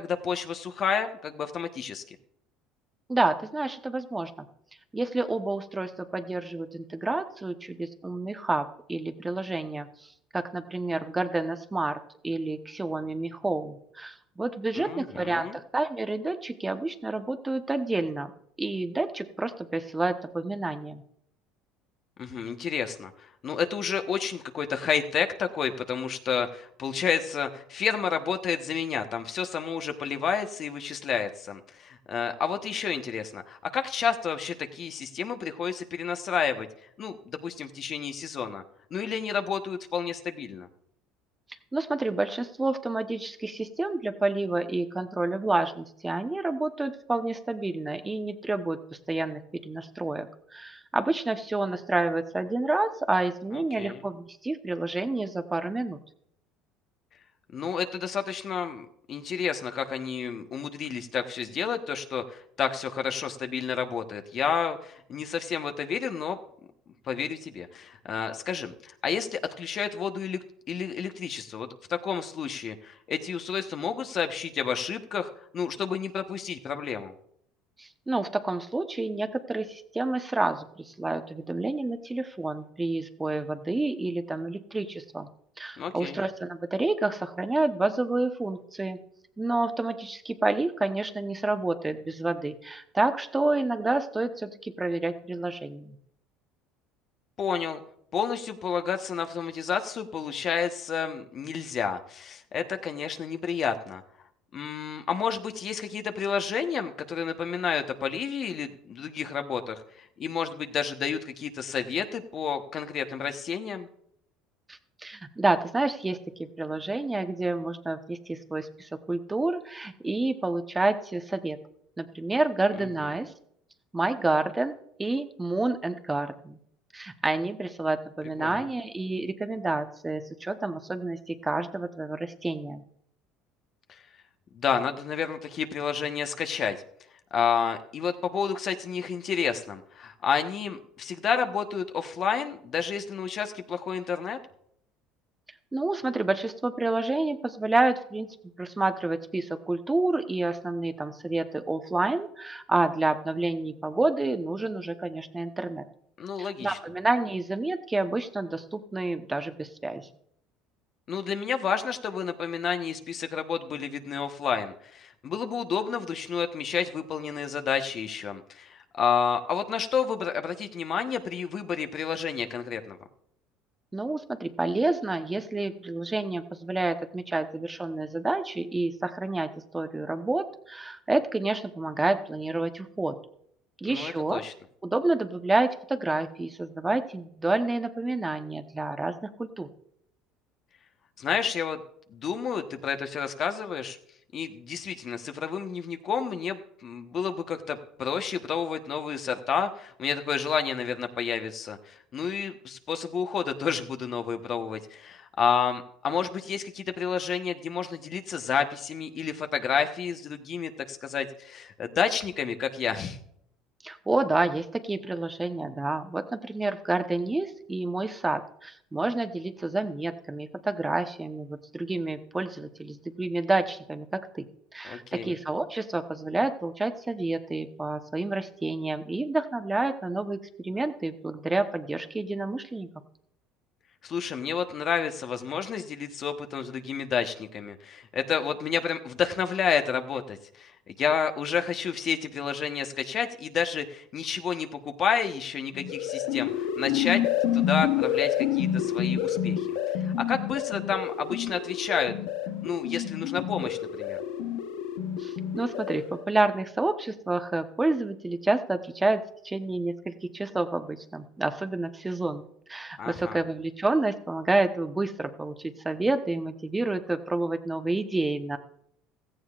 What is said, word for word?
Когда почва сухая, как бы автоматически. Да, ты знаешь, это возможно. Если оба устройства поддерживают интеграцию через умный хаб или приложение, как, например, в Gardena Smart или Xiaomi Mi Home. Вот в бюджетных Мгм. вариантах таймеры и датчики обычно работают отдельно, и датчик просто присылает напоминание. Мгм. Интересно. Ну, это уже очень какой-то хай-тек такой, потому что, получается, ферма работает за меня. Там все само уже поливается и вычисляется. Э, А вот еще интересно, а как часто вообще такие системы приходится перенастраивать? Ну, допустим, в течение сезона. Ну или они работают вполне стабильно? Но смотри, большинство автоматических систем для полива и контроля влажности, они работают вполне стабильно и не требуют постоянных перенастроек. Обычно все настраивается один раз, а изменения Окей. легко внести в приложение за пару минут. Ну, это достаточно интересно, как они умудрились так все сделать, то, что так все хорошо, стабильно работает. Я не совсем в это верю, но поверю тебе. А, скажи, а если отключают воду или или электричество, вот в таком случае эти устройства могут сообщить об ошибках, ну, чтобы не пропустить проблему? Ну, в таком случае некоторые системы сразу присылают уведомления на телефон при сбое воды или там электричества. Ну, А окей. устройства на батарейках сохраняют базовые функции. Но автоматический полив, конечно, не сработает без воды. Так что иногда стоит все-таки проверять приложение. Понял. Полностью полагаться на автоматизацию, получается, нельзя. Это, конечно, неприятно. М, А может быть, есть какие-то приложения, которые напоминают о поливе или других работах, и, может быть, даже дают какие-то советы по конкретным растениям? Да, ты знаешь, есть такие приложения, где можно внести свой список культур и получать э, совет. Например, Мгм. Gardenize, My Garden и Moon and Garden. Они присылают Прикольно. напоминания и рекомендации с учетом особенностей каждого твоего растения. Да, надо, наверное, такие приложения скачать. А, и вот по поводу, кстати, них интересно. Они всегда работают оффлайн, даже если на участке плохой интернет? Ну, смотри, большинство приложений позволяют, в принципе, просматривать список культур и основные там советы оффлайн, а для обновлений погоды нужен уже, конечно, интернет. Ну, логично. Напоминания и заметки обычно доступны даже без связи. Ну, для меня важно, чтобы напоминания и список работ были видны оффлайн. Было бы удобно вручную отмечать выполненные задачи еще. А, а вот на что выбра- обратить внимание при выборе приложения конкретного? Ну, смотри, полезно, если приложение позволяет отмечать завершенные задачи и сохранять историю работ, это, конечно, помогает планировать уход. Ну, это Еще точно. удобно добавлять фотографии, создавать индивидуальные напоминания для разных культур. Знаешь, я вот думаю, ты про это все рассказываешь, и действительно, с цифровым дневником мне м, было бы как-то проще пробовать новые сорта. У меня такое желание, наверное, появится. Ну и способы ухода тоже буду новые пробовать. А, а может быть, есть какие-то приложения, где можно делиться записями или фотографией с другими, так сказать, э, дачниками, как я? О, да, есть такие приложения, да. Вот, например, в Gardenis и Мой сад можно делиться заметками, фотографиями вот с другими пользователями, с другими дачниками, как ты. Такие Окей. сообщества позволяют получать советы по своим растениям и вдохновляют на новые эксперименты благодаря поддержке единомышленников. Слушай, мне вот нравится возможность делиться опытом с другими дачниками. Это вот меня прям вдохновляет работать. Я уже хочу все эти приложения скачать и даже ничего не покупая, еще никаких систем, начать туда отправлять какие-то свои успехи. А как быстро там обычно отвечают? Ну, если нужна помощь, например. Ну, смотри, в популярных сообществах э, пользователи часто отвечают в течение нескольких часов обычно, особенно в сезон. Ага. Высокая вовлеченность помогает быстро получить советы и мотивирует э, пробовать новые идеи на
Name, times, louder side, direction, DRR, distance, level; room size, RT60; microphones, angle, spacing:
voice 1, 0.0-2.2 14.8-15.6 22.2-36.7 37.0-38.6 38.9-40.7 53.5-54.0 57.5-66.4 67.1-77.1 85.8-86.2 97.4-97.8 98.1-104.0 104.5-113.9 122.8-122.9 128.4-128.7 133.9-134.0 134.5-136.8 137.3-144.4 156.2-156.8 161.1-173.0 183.9-184.5 191.2-191.8 192.1-194.0 194.3-213.2 224.8-225.3 234.0-247.2 247.5-252.1 252.6-254.2 263.0-263.4, left 7 dB, 45° left, 6 dB, 1.1 m, -30 dB
voice 2, 3.1-4.5 4.9-9.9 10.3-18.3 18.6-21.0 41.7-48.8 49.1-56.0 77.8-85.3 85.6-89.0 89.4-96.0 114.7-121.6 122.0-123.3 123.9-124.7 125.0-126.6 126.9-132.8 145.7-148.3 148.6-155.8 156.4-160.1 173.9-183.2 183.8-184.4 184.8-189.7 213.8-224.5 224.7-232.9 255.2-268.6, right 2 dB, 15° right, 7 dB, 1.0 m, -29 dB
sound 1, 245.7-256.3, left 10 dB, 80° left, 1.0 m, -29 dB
16.5 x 14.0 x 2.5 m, 0.71 s
supercardioid pair, 90°, 0 cm